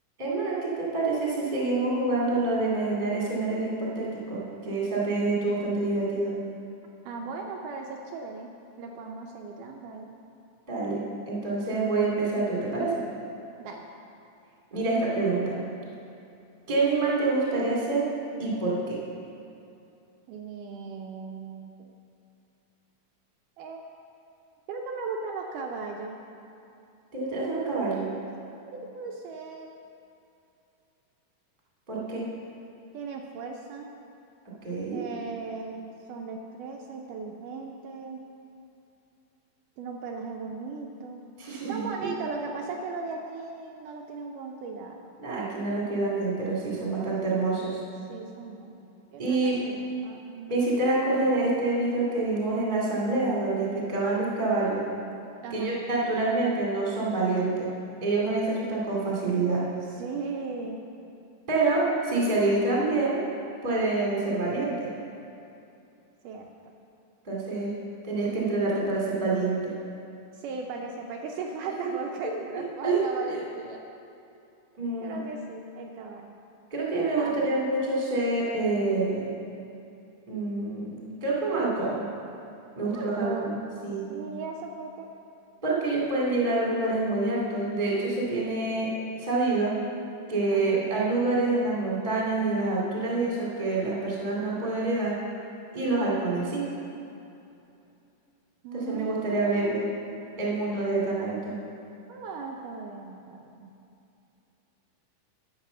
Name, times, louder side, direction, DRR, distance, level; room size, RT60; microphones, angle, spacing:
voice 1, 0.2-6.3 10.7-13.0 14.7-15.6 16.7-18.1 18.4-19.0 27.1-28.1 31.9-32.2 34.6-35.0 41.4-42.1 45.2-47.8 49.2-49.6 50.5-54.8 55.5-57.7 58.0-59.6 61.5-63.2 63.6-64.9 67.3-67.7 68.0-69.7 72.2-72.4 72.8-73.4 74.8-75.2 76.7-79.3 80.3-82.1 82.8-83.5 83.8-84.1 85.6-88.9 89.2-89.7 90.3-95.2 95.7-96.6 98.9-99.8 100.4-101.5, right 3 dB, 20° right, -5 dB, 1.7 m, -27 dB
voice 2, 7.0-10.2 13.6-13.8 20.3-21.9 23.6-23.8 24.7-26.2 28.7-29.7 32.9-33.9 34.9-38.2 39.8-41.2 41.7-45.1 46.7-47.4 47.6-48.8 49.1-50.6 51.1-51.3 55.4-55.7 59.9-60.8 66.2-66.5 70.3-73.8 75.0-76.3 77.2-77.4 82.8-83.6 84.1-85.1 90.5-90.9 98.6-100.4 102.1-103.7, right 4 dB, 75° right, 1 dB, 2.1 m, -38 dB
10.5 x 6.2 x 6.8 m, 2.7 s
omnidirectional pair, 4.0 m